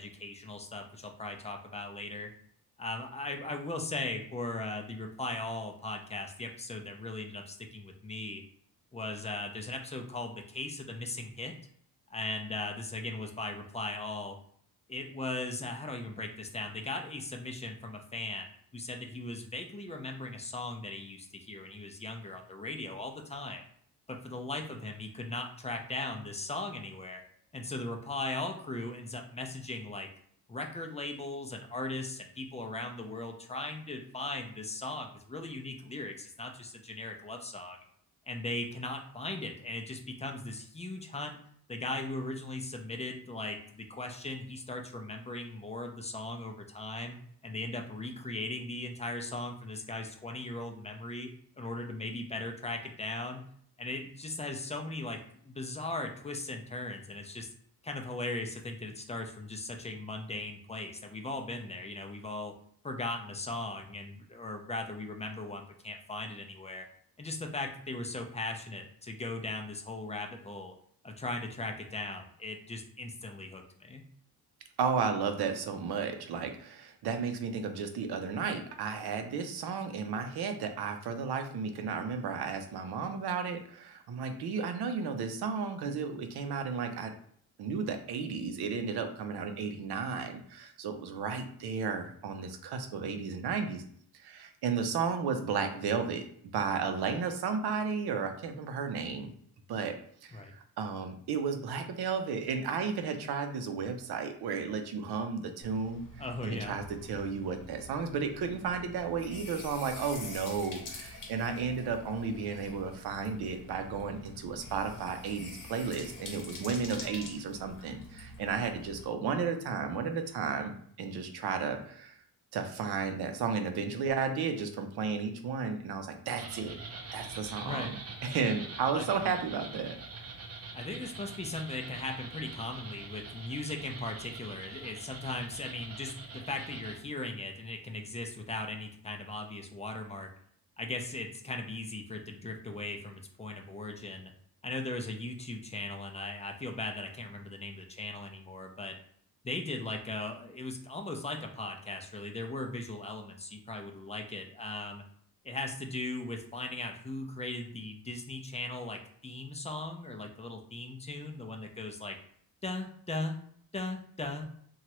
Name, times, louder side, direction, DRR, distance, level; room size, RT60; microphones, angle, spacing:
voice 1, 0.0-2.3 2.8-8.4 8.9-11.5 12.1-14.4 14.9-18.5 18.7-23.6 24.1-27.2 27.5-30.1 30.5-37.8 38.3-41.4 41.7-47.2 47.4-51.3 51.6-53.5 53.8-57.5 57.8-62.5 62.8-66.9 67.2-70.7 71.0-74.0 100.3-100.5 106.2-106.8 127.6-128.0 128.9-129.1 130.7-140.3 140.8-144.3 144.6-149.0 149.4-155.0 155.4-162.2 162.6-163.4 163.7-164.5, left 2 dB, 20° left, 4 dB, 0.4 m, -38 dB
voice 2, 74.8-87.1 87.6-93.8 94.1-96.2 96.5-99.3 99.7-99.9 100.2-106.0 106.4-106.8 107.1-122.2 122.5-126.8 127.1-130.0, right 5 dB, 85° right, 6 dB, 0.5 m, -33 dB
sound 1, 105.6-119.1, left 2 dB, 55° left, 0.9 m, -47 dB
sound 2, 126.4-137.0, right 3 dB, 40° right, 0.5 m, -45 dB
2.9 x 2.3 x 2.9 m, 0.64 s
cardioid pair, 90°, 38 cm